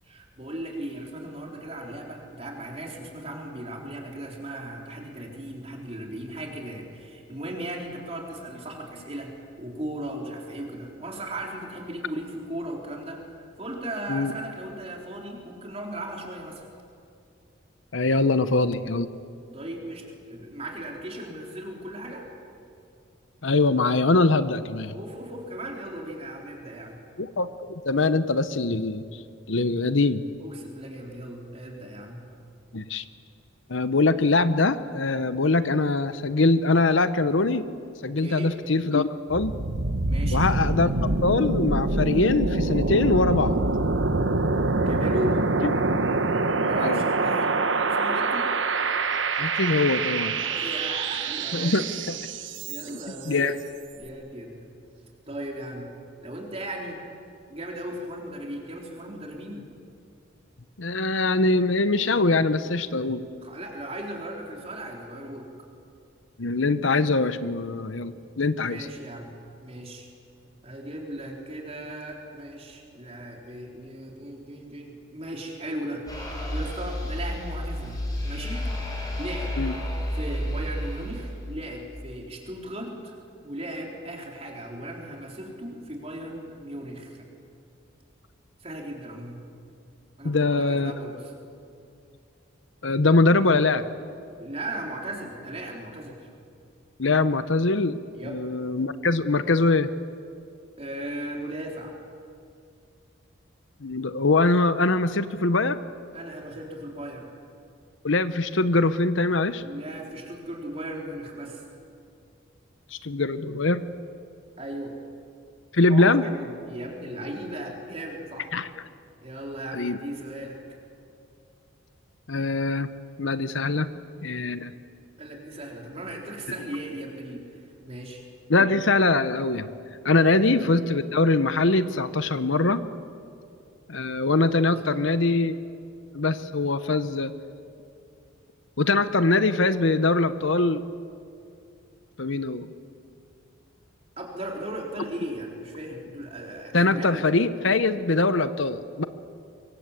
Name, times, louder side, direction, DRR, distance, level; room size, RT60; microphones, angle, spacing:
voice 1, 0.1-9.3 9.6-13.2 13.6-16.6 19.5-22.3 24.9-27.0 30.4-32.2 38.0-38.5 40.1-40.5 44.9-45.5 46.7-47.6 47.9-48.5 50.3-51.8 52.3-53.6 54.0-54.7 55.3-55.9 56.2-57.0 57.5-59.6 63.4-65.5 68.6-69.4 69.6-70.1 70.6-76.0 76.5-78.6 79.2-79.5 80.1-83.1 83.4-87.2 88.6-89.4 90.2-91.3 94.4-96.3 98.1-98.4 100.8-101.9 106.1-107.3 109.6-111.6 114.6-115.0 115.8-118.5 119.2-120.6 125.2-128.2 130.3-130.4 134.7-134.8 144.2-147.2, right 1 dB, 30° right, 0 dB, 4.1 m, -37 dB
voice 2, 17.9-19.1 23.4-24.9 27.2-29.0 29.5-30.2 32.7-33.0 33.7-37.7 38.0-39.5 40.3-40.9 41.2-43.6 46.8-47.0 49.4-50.4 51.5-52.2 53.2-53.6 60.8-63.2 66.4-68.9 79.6-79.8 90.2-90.9 92.8-93.8 97.0-98.0 98.2-99.9 103.8-105.8 108.0-109.6 112.9-113.8 115.7-116.2 118.5-118.7 119.7-120.0 122.3-122.9 123.2-123.9 124.2-124.7 128.5-129.7 130.0-132.8 133.9-135.6 136.1-137.3 138.8-140.8 142.2-142.7 146.7-149.0, left 3 dB, 75° left, 12 dB, 1.0 m, -23 dB
Ambient Me, 39.3-53.1, right 3 dB, 75° right, 1.2 m, -25 dB
sound 1, 76.1-81.6, equal, 20° left, 6.8 m, -31 dB
25.5 x 23.0 x 8.4 m, 2.4 s
head